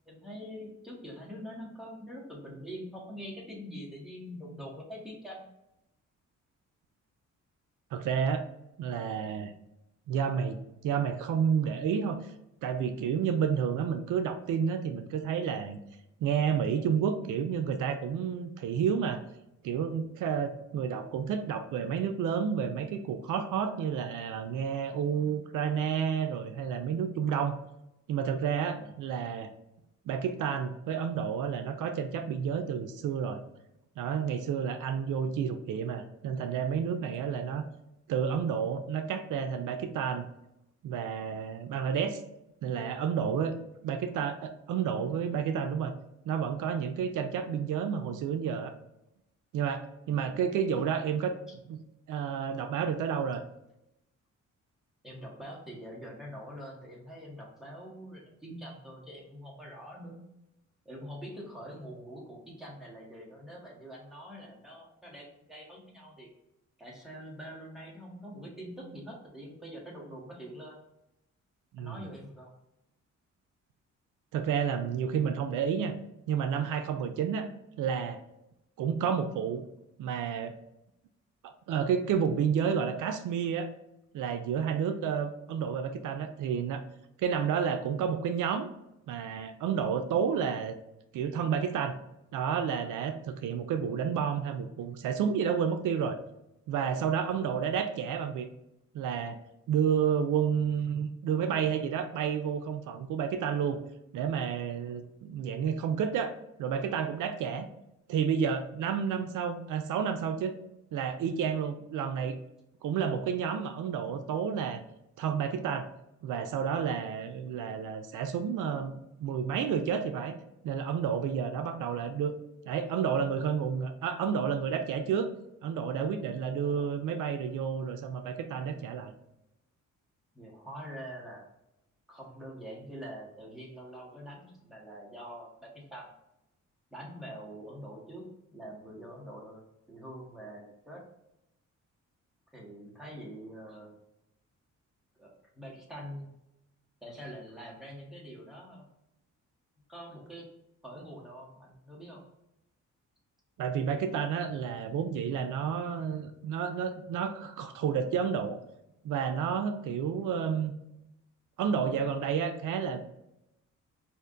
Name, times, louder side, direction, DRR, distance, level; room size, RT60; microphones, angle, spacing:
voice 1, 0.1-5.5 23.6-23.9 28.7-28.9 50.3-50.5 51.5-51.6 55.0-60.2 60.8-66.3 66.8-70.8 71.8-72.5 97.3-97.5 121.6-121.8 126.6-126.9 130.3-131.5 132.1-136.1 136.9-138.3 138.5-139.6 139.9-141.0 142.5-143.9 145.2-146.3 147.0-148.9 149.9-150.4 150.8-152.2, equal, ahead, -4 dB, 1.2 m, -45 dB
voice 2, 7.9-8.4 8.8-9.5 10.1-12.2 12.6-15.8 16.2-19.2 19.6-27.6 28.1-29.5 30.1-33.4 34.0-37.7 38.1-40.3 40.8-42.2 42.6-43.5 43.8-45.9 46.3-48.7 49.5-51.4 51.7-51.8 52.1-53.4 71.7-72.1 74.3-75.9 76.3-77.5 77.8-78.2 78.8-79.6 80.0-80.6 81.4-83.7 84.1-86.8 87.2-88.7 89.1-90.8 91.1-92.0 92.3-96.2 96.7-98.5 98.9-99.4 99.7-103.8 104.1-106.3 106.6-107.7 108.1-110.5 110.9-112.4 112.8-114.8 115.2-115.9 116.2-120.4 120.6-122.4 122.7-125.3 125.6-129.1 153.6-158.6 159.0-160.7 161.6-163.0, right 7 dB, 80° right, 8 dB, 0.5 m, -30 dB
5.1 x 2.5 x 2.5 m, 0.86 s
cardioid pair, 130°, 30 cm